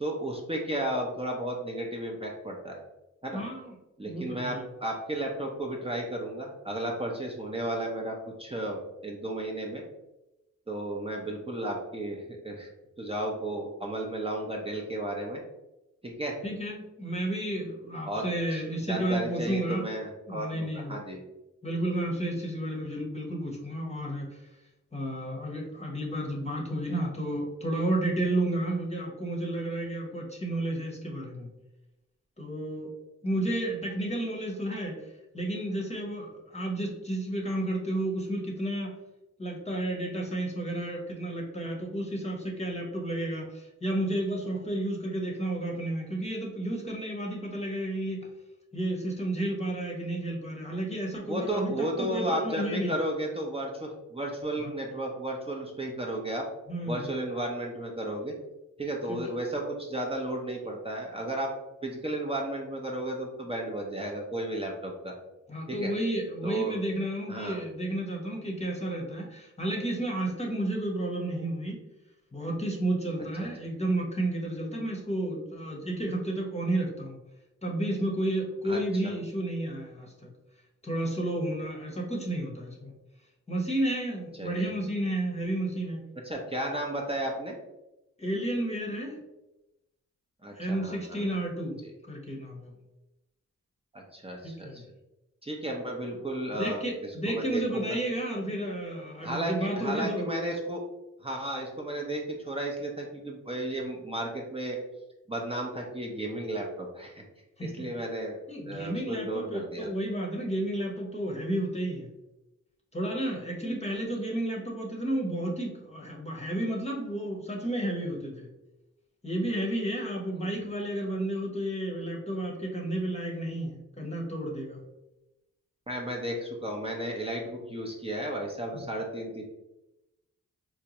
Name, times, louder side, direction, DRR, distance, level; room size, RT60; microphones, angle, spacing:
voice 1, 0.0-2.8 3.2-3.4 4.0-9.8 10.7-12.7 13.0-15.4 16.0-16.4 18.1-21.2 51.2-56.4 56.9-58.3 58.8-61.5 61.8-65.1 65.7-65.9 66.4-66.8 67.3-67.6 73.4-73.5 78.6-79.1 84.4-84.7 86.2-87.5 90.4-91.4 93.9-94.8 95.4-98.0 99.2-100.8 101.2-104.8 105.3-107.2 107.6-108.3 108.7-109.9 120.4-120.5 125.9-129.4, right 1 dB, 20° right, -1 dB, 0.6 m, -33 dB
voice 2, 3.3-3.7 4.0-4.6 16.4-19.9 20.3-21.0 21.6-24.4 24.9-31.5 32.4-32.9 33.2-35.1 35.3-38.9 39.4-48.3 48.7-53.0 54.6-54.7 56.7-57.1 59.1-59.3 65.5-71.8 72.3-77.2 77.6-80.3 80.8-82.9 83.5-86.0 88.2-89.2 90.6-91.8 92.1-92.7 94.4-94.8 96.5-100.3 107.6-107.9 108.5-112.1 112.9-118.5 119.2-124.8 128.7-128.8, right 1 dB, 20° left, -1 dB, 0.9 m, -32 dB
3.7 x 2.2 x 2.9 m, 0.95 s
cardioid pair, 50°, 32 cm